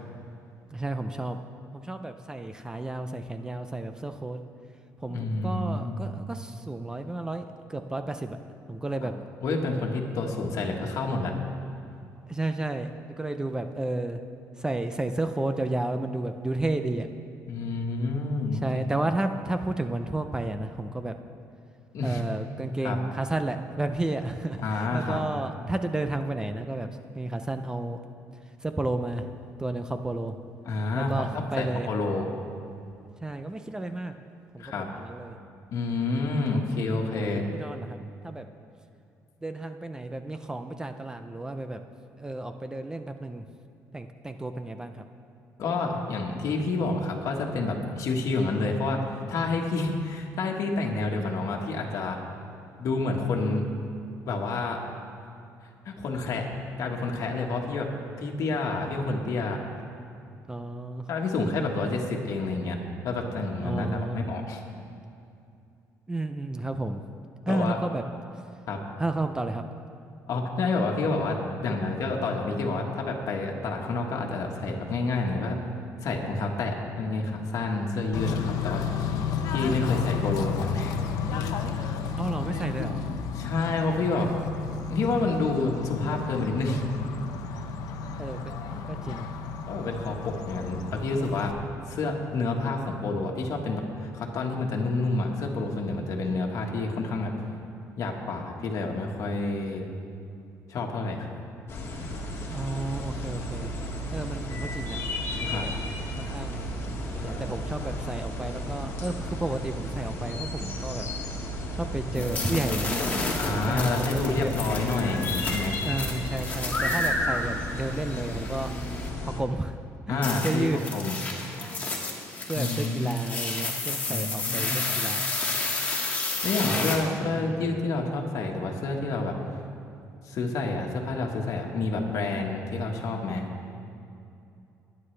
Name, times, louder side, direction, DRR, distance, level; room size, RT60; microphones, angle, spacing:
voice 1, 0.7-1.4 1.7-4.4 5.0-8.4 8.7-9.1 12.3-12.9 13.2-14.2 14.6-17.1 18.6-21.2 22.0-26.9 27.2-28.0 28.6-29.3 29.6-30.4 30.9-31.9 33.2-34.1 34.5-35.4 37.1-38.5 39.4-41.8 42.2-43.5 43.9-45.1 60.5-61.1 63.6-64.2 66.1-67.1 67.5-68.0 69.0-69.6 82.2-83.1 88.2-89.3 102.5-103.7 104.1-105.0 105.3-105.7 106.2-106.7 107.1-111.1 111.8-113.0 113.7-114.6 115.8-118.7 119.2-119.8 120.1-120.8 122.4-125.3 126.6-127.8, right 2 dB, 10° right, 7 dB, 0.5 m, -32 dB
voice 2, 5.1-6.0 9.0-9.1 9.4-11.3 17.5-18.6 21.9-22.2 22.8-23.0 24.6-25.2 30.6-32.3 34.6-34.9 35.7-37.4 45.6-52.2 52.8-53.7 54.2-54.8 55.8-56.4 56.8-57.9 58.2-59.6 61.1-62.8 63.0-64.6 67.5-67.8 68.7-68.8 70.3-75.6 76.0-79.1 79.5-80.9 83.3-84.3 84.9-86.8 89.7-91.6 91.9-97.3 98.0-99.8 100.7-101.3 105.4-105.7 113.4-115.8 120.1-121.1 122.5-123.2 124.1-124.8 126.4-129.4 130.2-133.5, left 3 dB, 60° left, 0 dB, 1.5 m, -29 dB
Bird / Train, 78.1-91.5, left 6 dB, 80° left, 0.8 m, -32 dB
sound 1, 101.7-119.4, left 1 dB, 45° left, 1.7 m, -34 dB
sound 2, 112.2-119.1 120.2-127.0, left 2 dB, 25° left, 1.7 m, -31 dB
21.5 x 9.6 x 3.3 m, 2.6 s
cardioid pair, 140°, 6 cm